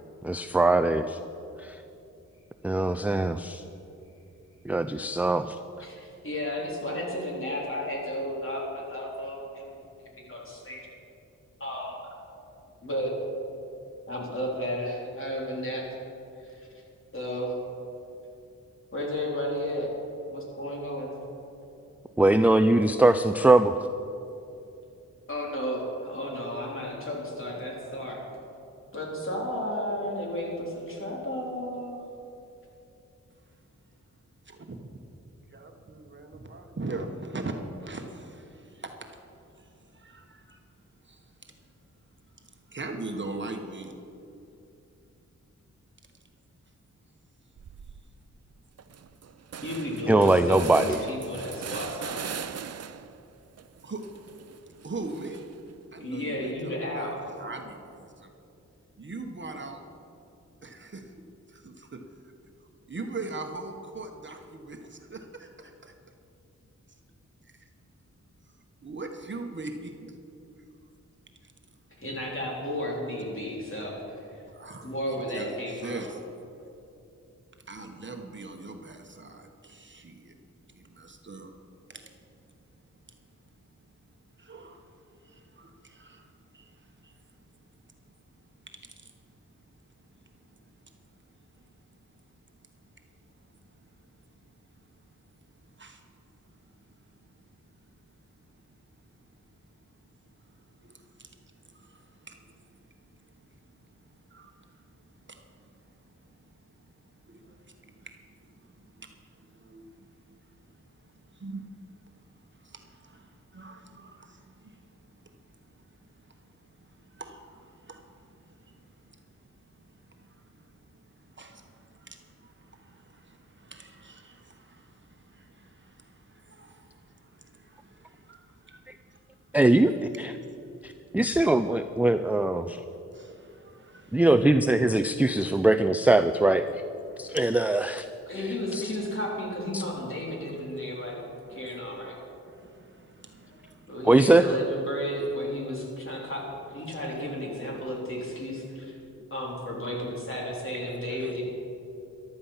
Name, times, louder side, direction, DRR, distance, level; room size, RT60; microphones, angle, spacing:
voice 1, 0.2-1.2 1.6-1.8 2.6-3.6 4.6-5.6 22.2-23.8 50.1-51.0 129.5-130.3 130.8-132.8 134.1-136.8 137.2-138.1 138.7-138.9 139.7-139.8 144.0-144.4, right 2 dB, 5° right, 9 dB, 0.4 m, -22 dB
voice 2, 5.8-10.9 11.6-11.9 12.8-13.2 14.1-15.9 16.4-16.7 17.1-17.6 18.9-19.9 20.3-21.1 25.3-28.2 28.9-32.0 49.6-52.3 56.0-57.2 72.0-74.4 74.8-76.0 138.3-141.2 141.5-142.2 143.9-146.4 146.7-149.0 149.3-151.4, equal, 45° left, -3 dB, 3.7 m, -33 dB
voice 3, 34.4-34.9 35.5-39.1 39.5-40.6 41.0-41.5 42.4-44.0 53.8-54.0 54.8-55.5 55.9-58.3 59.0-59.8 60.6-61.1 61.5-62.0 62.9-65.9 67.4-67.7 68.8-70.2 71.4-71.5 74.5-76.2 77.7-80.3 80.7-81.5 81.9-82.1 84.4-87.6 88.0-88.1 88.4-89.2 89.5-89.6 89.9-91.8 92.3-92.4 92.9-93.1 93.3-94.2 94.5-95.2 95.5-97.4 98.1-98.2 98.5-99.2 99.5-99.6 100.3-129.6 130.1-130.5 130.8-131.1 131.4-131.5 133.1-134.3 137.0-137.4 141.5-141.7 142.5-144.1 145.2-145.3 146.9-147.0 150.9-151.0, right 3 dB, 40° right, 4 dB, 1.2 m, -44 dB
sound 1, 47.6-48.0 48.4-48.5 48.8-53.2 53.6-55.7, right 7 dB, 55° right, 0.6 m, -40 dB
14.5 x 12.0 x 5.7 m, 2.8 s
wide cardioid pair, 95°, 30 cm